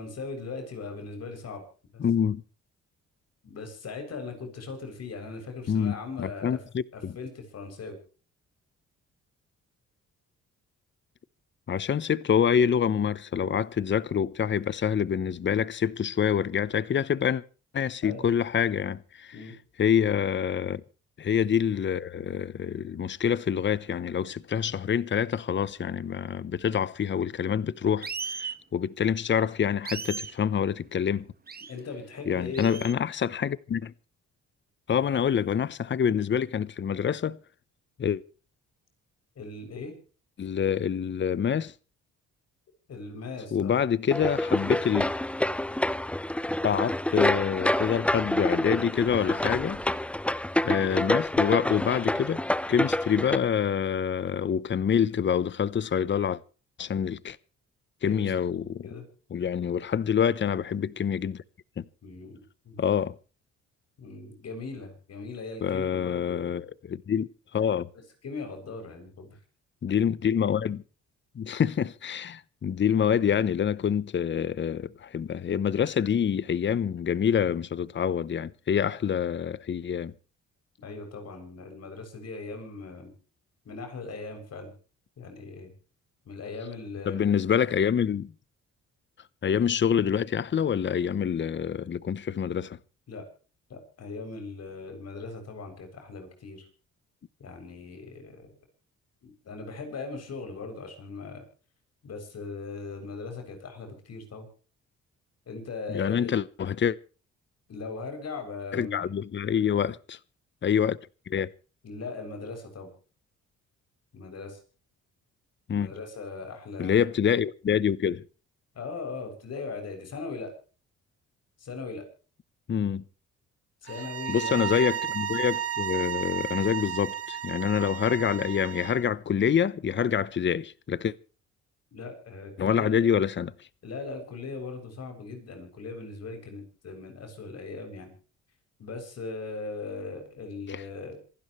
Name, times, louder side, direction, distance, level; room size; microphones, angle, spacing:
voice 1, 0.0-1.6 1.9-2.0 3.4-6.6 6.9-8.0 18.0-18.2 19.3-19.6 31.7-32.9 39.4-40.0 42.9-43.8 50.6-50.9 58.1-59.1 62.0-62.8 64.0-66.6 68.2-69.4 80.8-83.1 83.7-84.7 85.2-85.7 86.3-87.4 93.1-93.2 93.7-96.7 97.4-98.5 99.2-101.4 102.0-104.5 105.5-106.3 107.7-109.0 111.8-112.9 114.1-114.6 115.7-117.1 118.7-120.5 121.6-122.0 123.8-125.0 131.9-133.0 133.8-138.1 138.8-141.2, left 4 dB, 55° left, 7.4 m, -39 dB
voice 2, 2.0-2.4 5.7-7.1 11.7-17.4 17.7-19.4 19.8-20.8 21.2-31.3 32.3-33.9 34.9-37.4 38.0-38.2 40.4-41.7 43.5-45.1 46.6-49.8 50.7-52.4 52.7-56.4 56.8-57.4 58.0-58.9 59.3-61.4 61.8-61.9 62.8-63.1 65.6-67.9 69.8-70.8 71.3-80.1 87.1-88.3 89.4-92.8 105.9-107.0 108.7-110.2 110.6-111.0 111.3-111.5 115.7-115.9 116.8-118.2 122.7-123.0 124.3-131.1 132.6-133.7 140.7-140.8, left 8 dB, 40° left, 0.9 m, -26 dB
sound 1, 28.0-28.6 29.8-30.3 31.5-31.7 32.5-32.9, right 5 dB, 30° right, 1.3 m, -36 dB
sound 2, 44.1-53.4, left 1 dB, 5° left, 0.6 m, -27 dB
sound 3, 123.9-129.0, right 10 dB, 50° right, 1.5 m, -33 dB
26.5 x 12.0 x 3.2 m
cardioid pair, 90°, 30 cm